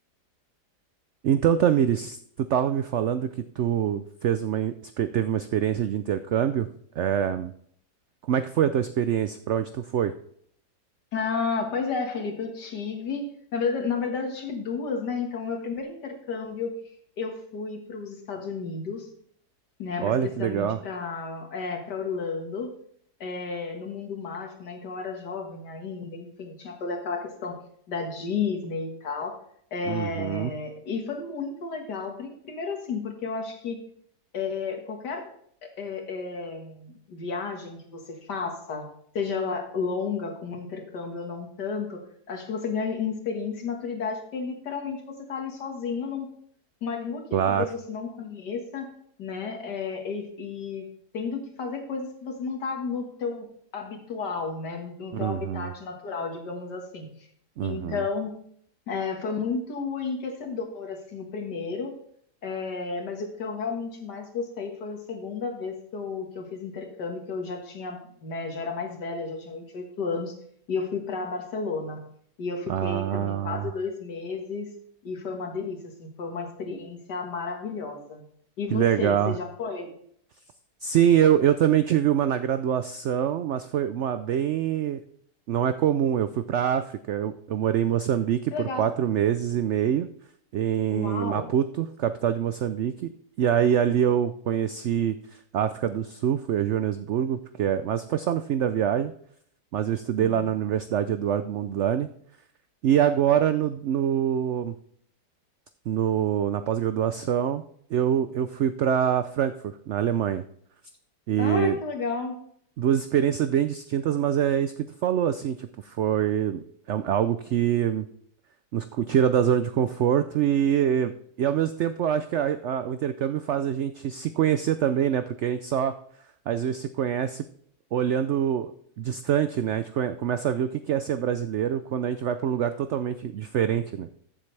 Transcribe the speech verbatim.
Então, Tamires, tu estava me falando que tu fez uma, expe- teve uma experiência de intercâmbio. É, como é que foi a tua experiência? Para onde tu foi? Ah, pois é, Felipe, eu tive, na verdade, na verdade eu tive duas, né? Então, meu primeiro intercâmbio eu fui para os Estados Unidos, né? Mais Olha que precisamente legal. para é, para Orlando, é, no mundo mágico, né? Então, eu era jovem ainda, enfim, tinha toda aquela questão da Disney e tal. Uhum. É, e foi muito legal. Pri- Primeiro, assim, porque eu acho que é, qualquer é, é, viagem que você faça, seja ela longa, como um intercâmbio ou não tanto, acho que você ganha em experiência e maturidade, porque literalmente você está ali sozinho num- numa língua que talvez Claro. você não conheça, né? É, e, e tendo que fazer coisas que você não está no teu habitual, né? No teu habitat Uhum. natural, digamos assim. Uhum. Então, é, foi muito enriquecedor, assim, o primeiro. É, mas o que eu realmente mais gostei foi a segunda vez que eu, que eu fiz intercâmbio, que eu já tinha, né, já era mais velha, já tinha vinte e oito anos, e eu fui para Barcelona. E eu fiquei também quase Ah, dois meses, e foi uma delícia, assim, foi uma experiência maravilhosa. E que você, você já legal. foi? Sim, eu, eu também tive uma na graduação, mas foi uma bem. Não é comum. Eu fui para a África. Eu, eu morei em Moçambique Que por legal! quatro meses e meio, em Uau! Maputo, capital de Moçambique. E aí ali eu conheci a África do Sul, fui a Joanesburgo, porque é... mas foi só no fim da viagem. Mas eu estudei lá na Uhum. Universidade Eduardo Mondlane. E agora no, no, no- na pós-graduação eu, eu fui para Frankfurt, na Alemanha. Ai, que E legal! duas experiências bem distintas, mas é isso que tu falou, assim, tipo, foi é um- é algo que nos cu- tira da zona de conforto e, e ao mesmo tempo eu acho que a- a- o intercâmbio faz a gente se conhecer também, né? Porque a gente só às vezes se conhece olhando distante, né? A gente conhe- começa a ver o que que é ser brasileiro quando a gente vai para um lugar totalmente diferente, né?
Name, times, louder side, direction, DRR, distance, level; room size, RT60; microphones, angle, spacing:
voice 1, 1.2-3.3 3.6-6.7 7.0-7.5 8.3-10.1 20.0-20.8 29.9-30.5 47.3-47.6 55.1-55.7 57.6-58.0 72.7-73.7 78.7-79.4 80.8-85.0 85.5-90.1 90.5-93.1 93.4-95.2 95.5-99.1 99.7-102.1 102.8-104.7 105.9-107.6 107.9-110.4 111.3-111.8 112.8-118.1 118.7-125.9 126.5-127.4 127.9-134.1, right 9 dB, 85° right, 11 dB, 0.6 m, -25 dB
voice 2, 11.1-16.7 17.2-19.1 19.8-20.1 20.4-22.7 23.2-27.6 27.9-29.4 29.7-33.8 34.3-35.3 35.6-38.9 39.1-46.3 46.8-48.9 49.2-50.9 51.1-53.5 53.7-57.1 57.6-58.3 58.9-61.9 62.4-70.4 70.7-72.0 72.4-74.7 75.0-78.2 78.6-79.9 88.5-88.9 90.9-91.5 100.2-100.6 111.4-112.4, left 5 dB, 90° left, 4 dB, 2.2 m, -32 dB
14.0 x 7.5 x 3.3 m, 0.65 s
omnidirectional pair, 1.7 m